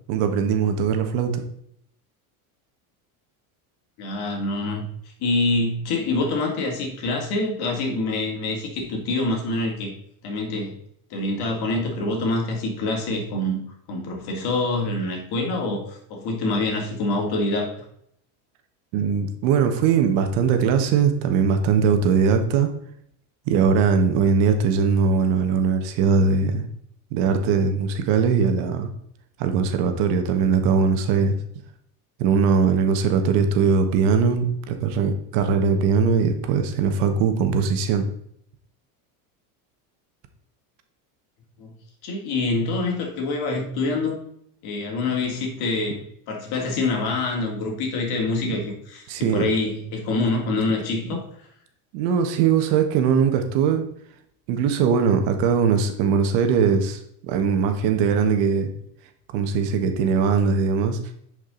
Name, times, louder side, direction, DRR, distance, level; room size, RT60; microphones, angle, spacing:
voice 1, 0.1-1.4 18.9-22.7 23.5-26.6 27.1-28.9 29.4-31.3 32.2-38.1 48.5-48.6 49.1-49.5 51.9-53.8 54.5-57.0 57.3-58.7 59.3-61.0, right 6 dB, 65° right, 7 dB, 1.4 m, -20 dB
voice 2, 4.0-4.9 5.2-9.9 10.2-10.7 11.1-13.6 13.9-17.7 41.6-41.7 42.0-44.2 44.6-51.2, left 2 dB, 55° left, 1 dB, 2.8 m, -26 dB
10.0 x 5.2 x 3.9 m, 0.70 s
supercardioid pair, 130°, 45 cm